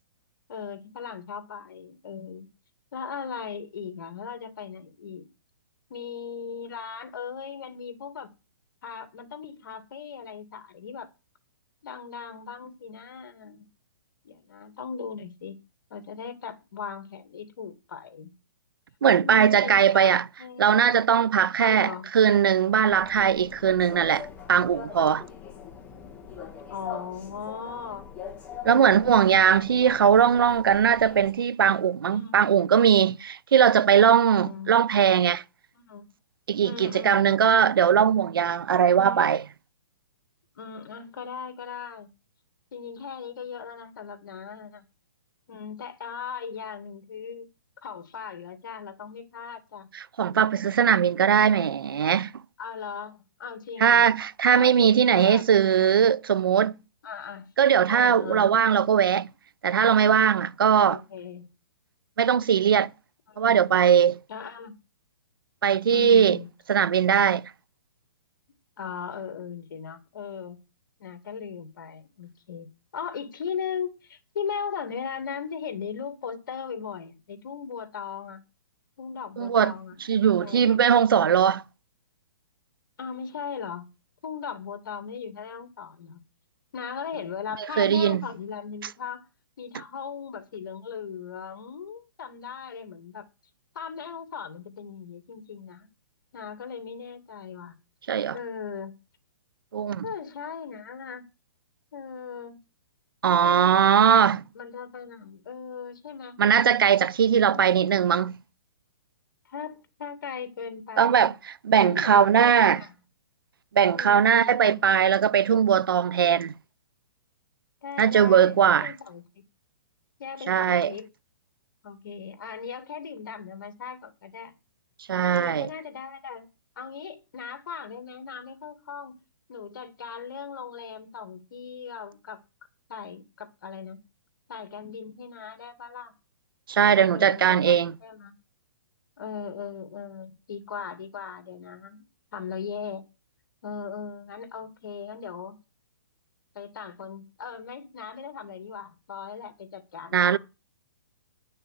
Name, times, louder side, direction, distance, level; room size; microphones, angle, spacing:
voice 1, 0.5-2.5 2.9-5.3 5.9-8.3 8.8-11.1 11.8-13.7 14.2-15.6 15.9-18.3 19.2-20.7 21.6-22.1 26.7-28.0 28.6-29.9 32.1-32.5 34.3-34.8 35.7-36.1 36.6-37.8 38.9-39.4 40.5-42.1 42.7-44.8 45.5-47.5 47.8-49.9 52.6-54.1 54.5-56.0 57.0-57.6 57.9-58.5 60.8-61.5 63.3-63.7 64.3-64.8 65.9-66.5 68.8-70.6 71.0-72.7 72.9-78.4 79.0-81.0 83.0-83.8 84.2-86.2 86.7-89.3 89.6-93.3 93.7-95.9 96.3-97.7 98.3-98.9 100.0-101.2 101.9-102.6 103.3-106.4 107.5-107.8 109.5-111.3 111.8-112.9 113.9-114.8 117.8-119.2 120.2-121.1 121.8-124.5 125.3-126.5 126.8-129.2 129.5-132.4 132.9-134.0 134.5-136.1 136.8-138.3 139.2-142.0 142.3-143.0 143.6-145.6 146.5-150.4, left 6 dB, 60° left, 2.5 m, -38 dB
voice 2, 19.0-20.2 20.6-25.2 28.6-35.4 36.5-39.4 49.9-52.3 53.8-56.8 57.6-59.3 59.6-61.0 62.2-62.9 63.4-64.2 65.6-66.4 66.7-67.5 79.4-79.7 80.1-81.6 87.8-88.2 98.1-98.4 99.7-100.1 103.2-104.4 106.4-108.4 111.0-112.8 113.7-116.5 118.0-118.9 120.5-120.9 125.1-125.7 136.7-137.9 150.1-150.4, right 8 dB, 75° right, 0.7 m, -20 dB
sound 1, 22.9-31.3, left 7 dB, 10° left, 1.8 m, -42 dB
11.0 x 6.5 x 8.2 m
hypercardioid pair, 160°, 12 cm